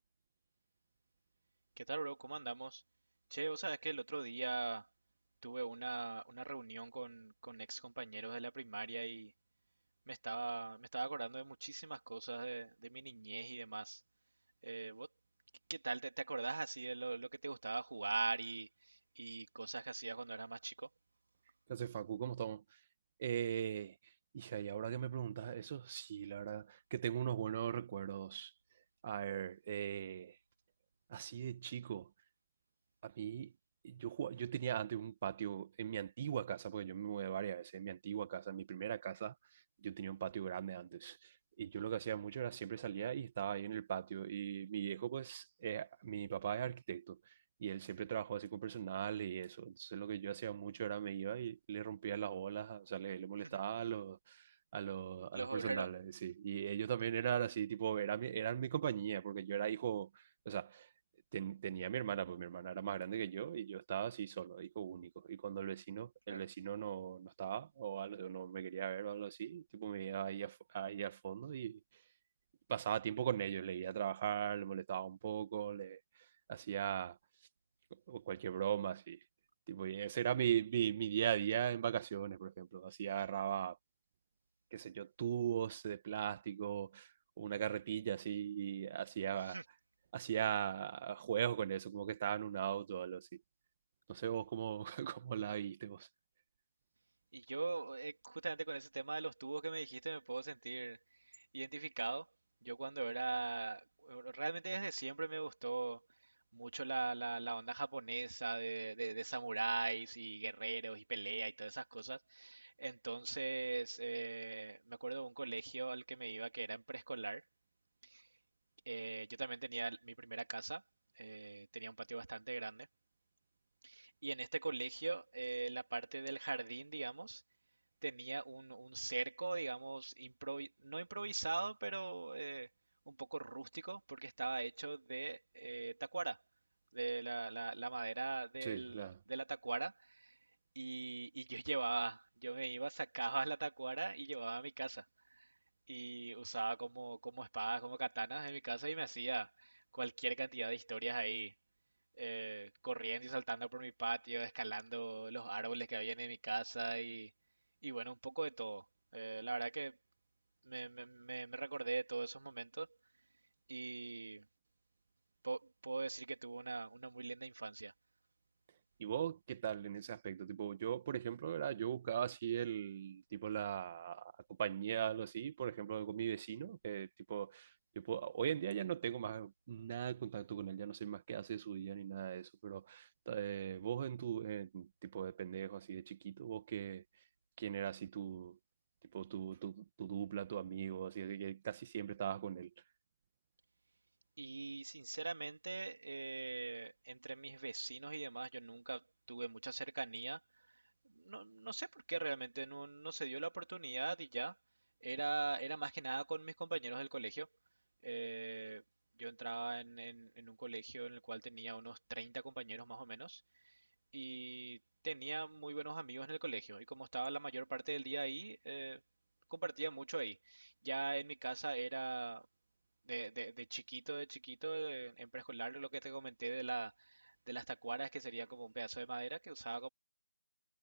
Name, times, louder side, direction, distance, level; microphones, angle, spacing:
voice 1, 1.8-2.8 3.3-4.9 5.4-9.3 10.1-14.0 14.6-15.1 15.7-20.9 53.4-53.6 55.3-55.9 66.3-66.4 89.4-89.6 97.3-101.0 101.3-102.3 102.6-106.0 106.5-117.4 118.0-118.3 118.9-120.8 121.1-122.9 123.8-127.4 128.0-132.7 133.1-136.4 136.9-140.4 140.7-145.0 145.3-145.5 145.9-151.5 152.2-157.3 157.8-158.8 159.1-160.0 160.6-162.9 163.7-164.4 165.4-167.9 194.4-200.4 201.1-204.5 205.0-207.5 208.0-208.8 209.2-213.8 214.1-214.8 215.0-219.0 219.5-222.4 223.1-229.9, right 3 dB, 70° right, 3.4 m, -42 dB
voice 2, 21.7-22.8 23.2-28.5 29.0-30.4 31.1-32.1 33.0-33.5 33.8-47.3 47.6-60.9 61.3-72.0 72.7-77.2 78.1-79.2 79.7-83.8 84.7-89.6 90.1-93.3 94.1-96.1 138.6-139.2 169.0-174.3 174.6-187.0 187.6-188.6 189.1-192.7, right 9 dB, 25° right, 1.3 m, -39 dB
figure-of-eight pair, 165°, 0 cm